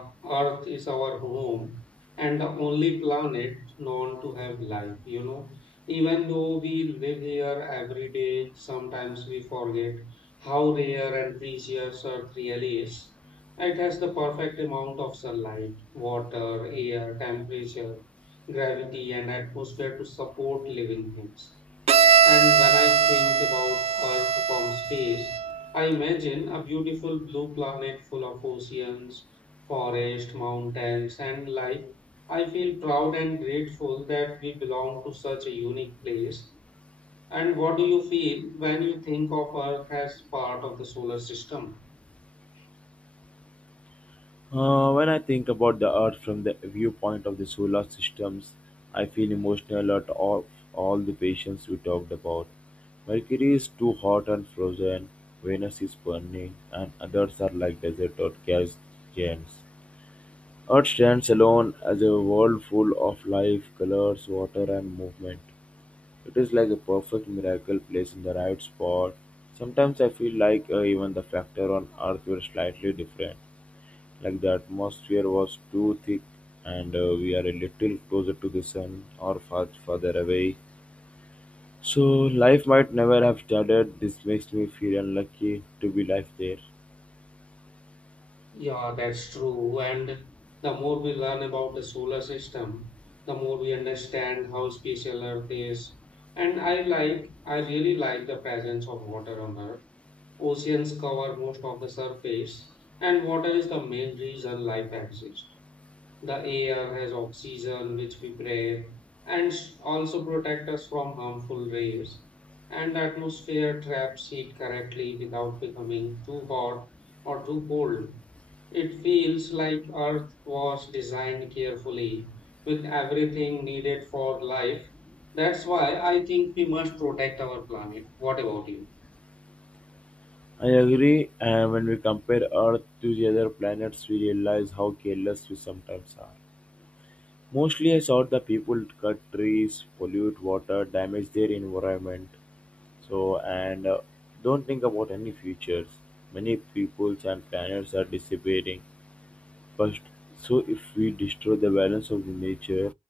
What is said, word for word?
Earth is our home and the only planet known to have life, you know. Even though we live here every day, sometimes we forget how rare and precious Earth really is. It has the perfect amount of sunlight, water, air, temperature, gravity, and atmosphere to support living things. And when I think about Earth from space, I imagine a beautiful blue planet full of oceans, forests, mountains, and life. I feel proud and grateful that we belong to such a unique place. And what do you feel when you think of Earth as part of the solar system? Uh, when I think about the Earth from the viewpoint of the solar systems, I feel emotional at all, all the patients we talked about. Mercury is too hot and frozen, Venus is burning, and others are like desert or gas giants. Earth stands alone as a world full of life, colors, water, and movement. It is like a perfect miracle placed in the right spot. Sometimes I feel like uh, even the factor on Earth were slightly different, like the atmosphere was too thick and uh, we are a little closer to the sun or far further away. So life might never have started. This makes me feel unlucky to be life there. Yeah, that's true. And the more we learn about the solar system, the more we understand how special Earth is. And I like, I really like the presence of water on Earth. Oceans cover most of the surface, and water is the main reason life exists. The air has oxygen, which we breathe, and s- also protect us from harmful rays. And the atmosphere traps heat correctly without becoming too hot or too cold. It feels like Earth was designed carefully with everything needed for life. That's why I think we must protect our planet. What about you? I agree, and when we compare Earth to the other planets, we realize how careless we sometimes are. Mostly, I saw the people cut trees, pollute water, damage their environment, so and uh, don't think about any futures. Many peoples and planets are disappearing first. So if we destroy the balance of the nature,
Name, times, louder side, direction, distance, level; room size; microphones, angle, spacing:
voice 1, 0.0-1.8 2.2-5.6 5.9-10.1 10.4-13.1 13.6-18.0 18.5-21.5 22.2-25.3 25.7-29.2 29.7-31.9 32.3-36.5 37.3-41.8 88.5-90.3 90.6-92.9 93.3-95.9 96.4-99.8 100.4-102.7 103.0-105.5 106.2-109.0 109.3-112.2 112.7-116.9 117.2-118.2 118.7-122.4 122.7-124.9 125.3-128.8, left 4 dB, 45° left, 2.1 m, -29 dB
Bowed string instrument, 21.9-25.6, right 7 dB, 60° right, 0.4 m, -20 dB
voice 2, 44.5-48.4 48.9-50.4 50.7-52.4 53.1-55.1 55.4-58.7 59.2-59.4 60.7-65.4 66.4-69.1 69.6-73.3 74.2-76.2 76.7-80.5 81.8-86.6 130.6-135.4 135.7-136.0 137.5-142.3 143.1-144.0 144.4-145.8 146.3-148.8 149.8-150.0 150.4-152.9, left 1 dB, 10° left, 0.3 m, -25 dB
3.4 x 2.1 x 3.5 m
cardioid pair, 65°, 12 cm